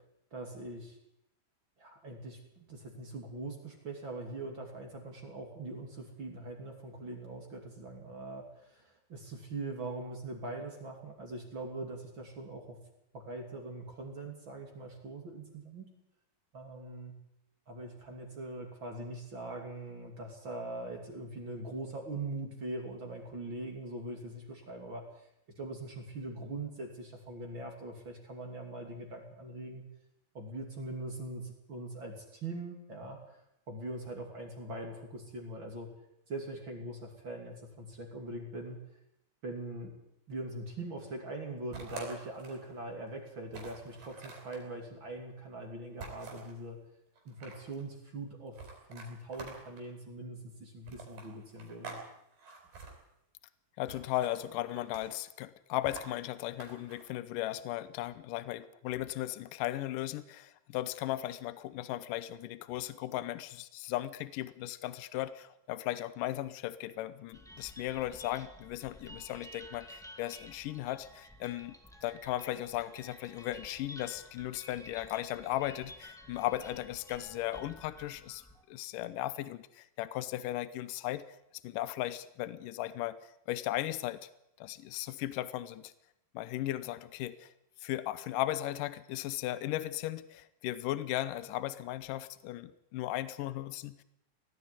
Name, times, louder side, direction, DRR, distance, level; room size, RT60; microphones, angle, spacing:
voice 1, 0.3-1.0 1.8-12.8 13.1-15.9 16.5-17.1 17.7-25.3 25.6-29.8 30.3-33.4 33.7-35.9 36.3-38.8 39.4-39.9 40.3-46.8 47.2-48.6 48.9-51.9, right 2 dB, 35° right, 2 dB, 3.2 m, -42 dB
sound 1, 41.7-42.7 43.1-43.2 43.5-44.6 46.0-46.6 47.2-47.8 48.5-49.9 50.9-52.0 52.3-52.9 53.9-54.3 54.7-55.2 55.8-57.0, right 4 dB, 85° right, 6.1 m, -47 dB
voice 2, 53.8-71.8 72.0-78.4 78.7-81.4 81.6-84.3 84.6-85.9 86.3-87.5 87.8-94.0, left 14 dB, 80° left, 15 dB, 2.4 m, -36 dB
sound 2, 67.3-78.6, equal, ahead, 1.4 m, -52 dB
19.0 x 14.0 x 9.6 m, 0.80 s
omnidirectional pair, 3.9 m